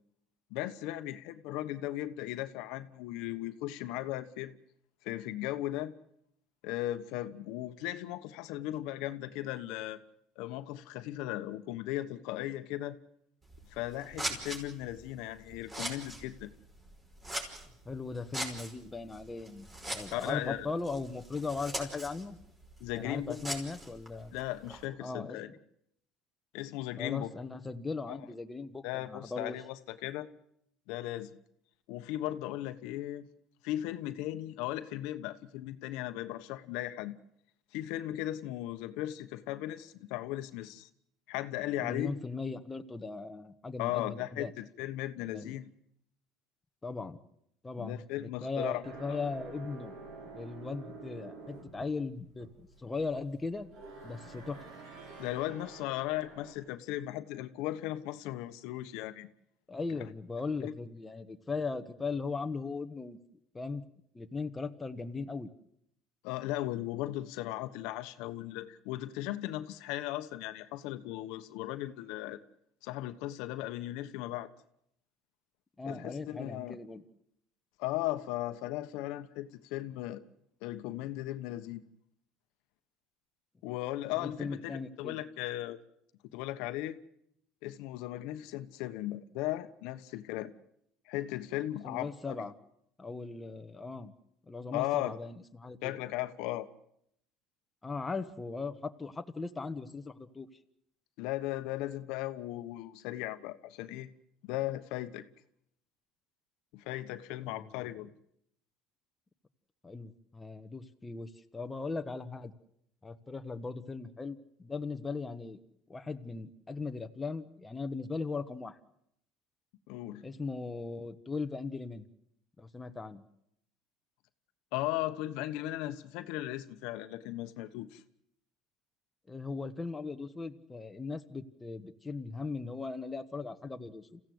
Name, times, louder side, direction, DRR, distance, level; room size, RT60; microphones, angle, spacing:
voice 1, 0.5-4.5 5.0-5.9 6.6-10.0 10.4-13.0 13.7-16.5 20.1-20.7 22.8-23.4 24.3-25.5 26.5-27.3 28.1-28.2 28.8-30.3 30.9-31.3 31.9-33.3 33.6-37.2 37.7-40.9 41.3-42.1 43.8-45.7 47.8-48.8 49.1-49.2 55.2-59.3 60.6-60.7 66.2-72.4 72.8-74.5 75.9-76.8 77.8-80.2 80.6-81.8 83.6-85.8 86.3-87.0 87.6-90.5 91.1-92.5 94.7-95.1 95.8-96.7 101.2-104.1 104.4-105.2 106.7-108.1 119.9-120.2 124.7-128.0, left 15 dB, 75° left, 10 dB, 1.1 m, -37 dB
Scissors, 13.4-24.9, right 1 dB, 20° right, 5.3 m, -43 dB
voice 2, 17.8-22.4 22.9-24.3 25.0-25.4 27.0-29.6 41.8-44.5 45.3-45.5 46.8-47.2 47.6-49.9 50.3-53.7 54.0-54.6 59.7-63.2 63.5-63.8 64.1-65.5 75.8-77.0 84.1-85.2 91.8-92.5 93.0-94.1 94.5-95.9 97.8-100.5 107.5-107.8 109.8-112.5 113.0-115.6 115.9-118.8 120.2-122.1 122.6-123.2 129.3-134.2, left 4 dB, 15° left, 6 dB, 1.3 m, -38 dB
sound 1, 48.8-56.5, right 3 dB, 65° right, 6.3 m, -49 dB
28.5 x 15.5 x 7.9 m, 0.75 s
cardioid pair, 125°, 0 cm